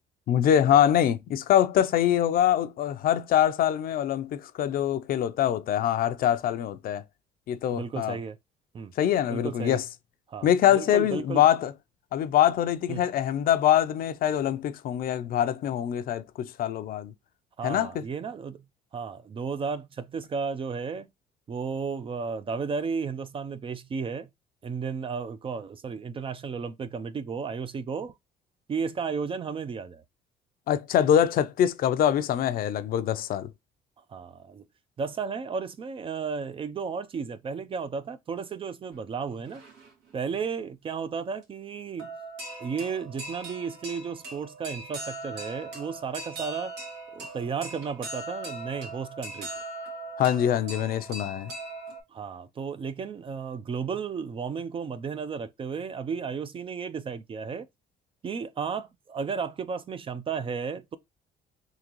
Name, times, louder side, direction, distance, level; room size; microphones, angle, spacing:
voice 1, 0.3-7.0 7.5-8.2 9.0-9.8 10.4-11.7 12.1-17.1 17.6-18.0 30.7-33.5 50.2-51.5, left 10 dB, 60° left, 0.5 m, -24 dB
voice 2, 7.7-8.4 8.7-8.9 9.3-9.8 10.3-11.4 12.9-13.1 17.6-18.6 18.9-21.1 21.5-24.3 24.6-28.1 28.7-30.0 34.1-34.6 35.0-39.6 40.1-42.1 42.6-46.7 47.1-49.5 52.1-57.7 58.2-61.0, right 5 dB, 30° right, 0.4 m, -33 dB
sound 1, 38.9-39.0 39.4-40.1 41.4-41.5 42.0-52.0, right 2 dB, 80° right, 2.0 m, -40 dB
3.7 x 2.9 x 3.0 m
cardioid pair, 110°, 17 cm